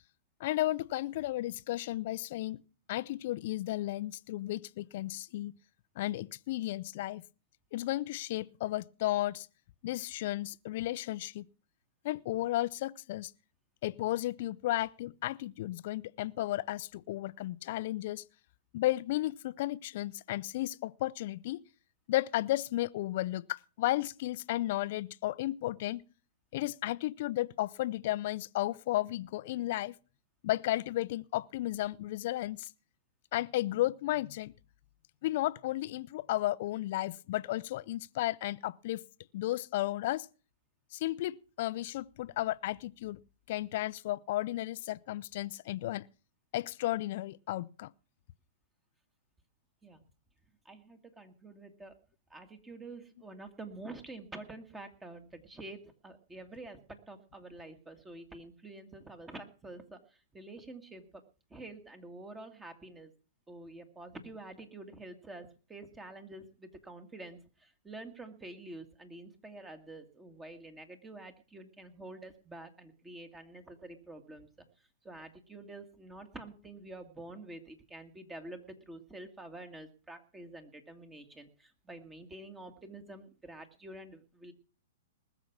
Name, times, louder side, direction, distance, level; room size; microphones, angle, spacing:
voice 1, 0.4-2.6 2.9-5.6 6.0-7.2 7.7-9.5 9.8-11.4 12.0-13.3 13.8-18.2 18.7-21.6 22.1-26.0 26.5-29.9 30.4-32.7 33.3-34.5 35.2-39.1 39.3-40.3 40.9-43.2 43.5-46.1 46.5-47.9, left 16 dB, 55° left, 0.5 m, -33 dB
voice 2, 50.7-52.0 52.3-61.2 61.5-63.1 63.5-74.5 75.0-84.5, right 2 dB, 10° right, 1.9 m, -48 dB
20.0 x 6.9 x 6.0 m
hypercardioid pair, 120°, 0 cm